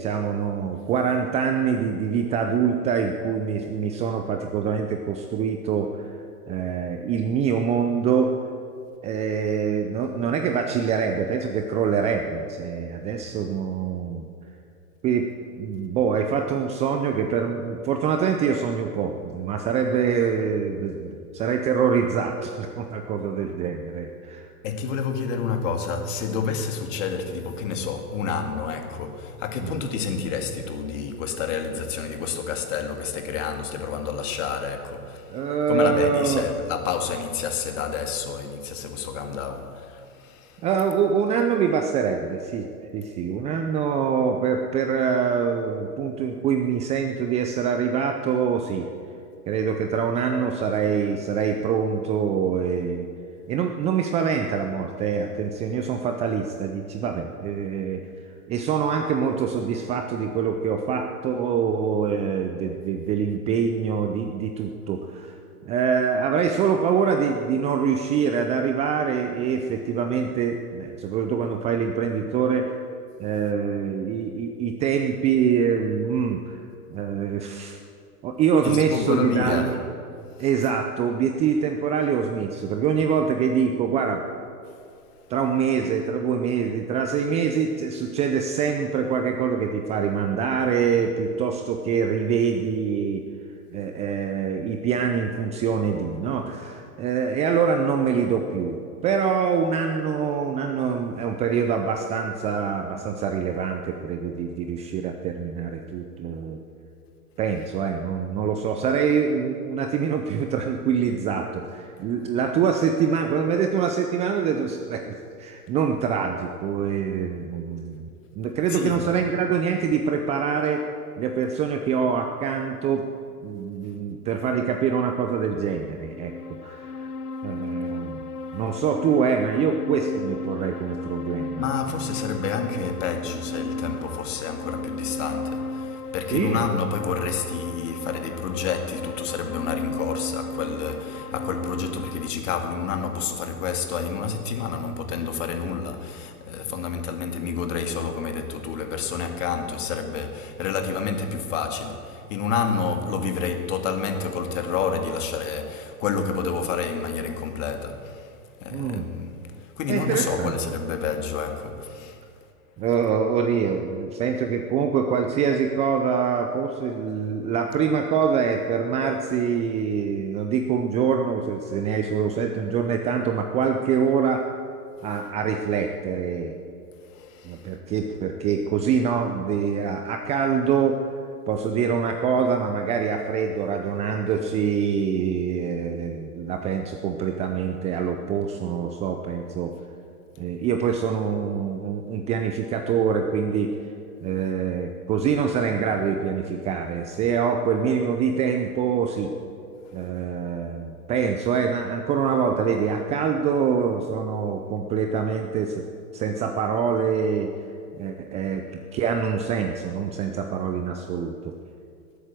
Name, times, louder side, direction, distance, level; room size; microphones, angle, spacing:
voice 1, 0.0-6.2 6.5-8.3 9.0-14.2 15.0-15.3 15.6-24.5 29.6-29.8 35.3-36.5 40.6-42.7 42.9-48.9 49.5-53.1 53.5-58.0 58.5-65.3 65.7-72.8 73.2-76.6 76.9-77.8 78.2-79.8 80.4-84.2 85.3-93.2 93.7-106.6 107.4-118.1 118.3-120.8 121.2-123.1 123.4-126.3 126.6-127.1 127.4-128.2 128.5-131.7 136.3-136.6 158.7-159.1 159.9-160.5 162.8-174.5 175.0-176.5 177.4-181.1 181.5-189.7 190.4-193.7 194.2-199.3 199.9-205.8 206.1-207.5 208.0-208.6 208.9-211.5, right 7 dB, 15° right, 0.4 m, -25 dB
voice 2, 24.6-40.6 78.6-79.7 118.7-119.1 131.6-162.2 175.0-175.1 177.1-177.8 199.8-200.0, left 6 dB, 55° left, 2.1 m, -29 dB
sound 1, 126.0-142.3, left 3 dB, 75° left, 1.2 m, -34 dB
19.0 x 8.3 x 7.6 m
hypercardioid pair, 110°, 46 cm